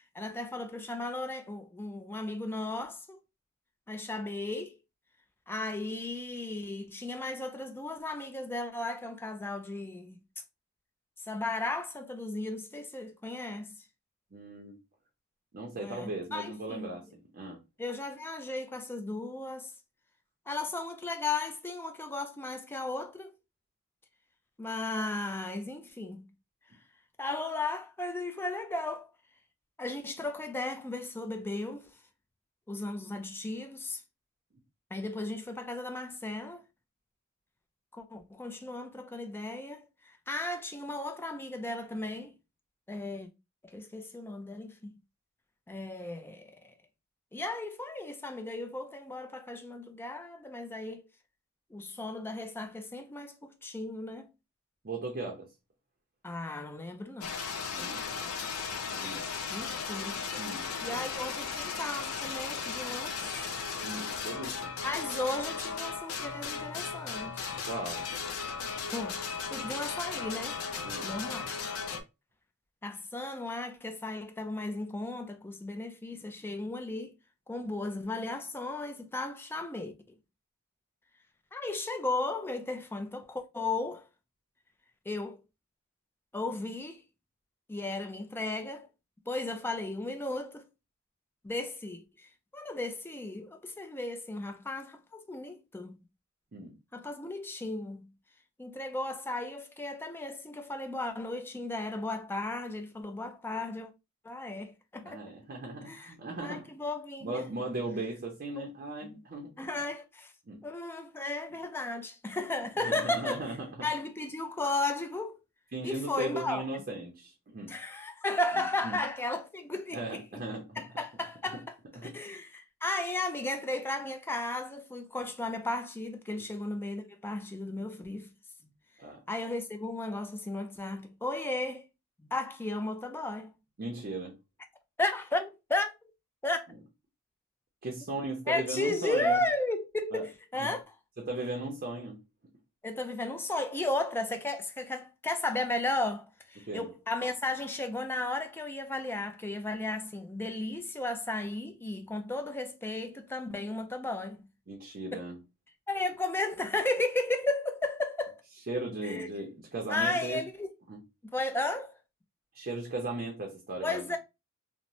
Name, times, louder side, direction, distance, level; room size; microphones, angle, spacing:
voice 1, 0.1-3.2 3.9-4.7 5.5-10.2 11.3-13.7 15.8-16.9 17.8-19.7 20.5-23.3 24.6-26.3 27.2-29.1 29.8-31.9 32.7-34.0 34.9-36.6 37.9-42.3 42.9-43.3 43.6-44.9 45.7-46.5 47.3-51.0 51.7-54.3 56.2-57.4 59.5-60.2 60.8-63.5 64.8-67.6 68.9-70.6 71.0-71.5 72.8-77.1 77.5-80.2 81.5-84.0 85.1-85.4 86.3-87.0 87.7-88.9 89.3-90.7 91.4-96.0 96.9-98.1 98.6-103.9 104.2-105.2 105.9-106.1 106.4-107.4 108.6-108.7 109.0-109.2 109.6-110.3 110.6-113.5 113.8-115.4 115.8-116.6 117.7-120.4 120.8-121.6 122.0-128.3 129.3-131.8 132.2-133.5 135.0-135.9 136.4-136.7 138.5-140.9 142.8-154.5 155.1-155.2 155.9-158.4 159.0-159.3 159.9-160.7 161.2-161.9 163.8-164.2, left 2 dB, 10° left, 0.3 m, -35 dB
voice 2, 14.3-14.8 15.5-17.0 17.3-17.6 54.8-55.5 57.7-58.3 58.8-59.3 60.3-61.1 63.8-64.7 67.7-68.1 70.8-71.1 96.5-96.7 105.0-106.7 107.2-109.5 110.5-110.6 112.8-113.9 115.7-117.8 118.5-119.0 119.9-120.8 122.0-122.1 129.0-129.2 133.8-134.3 136.7-136.8 137.8-139.4 140.1-140.3 140.6-140.7 141.2-142.2 146.6-146.9 154.7-155.4 158.7-160.4 160.9-161.0 162.5-164.1, right 2 dB, 45° right, 0.6 m, -37 dB
sound 1, 57.2-72.0, left 5 dB, 90° left, 0.5 m, -36 dB
2.9 x 2.0 x 2.6 m
head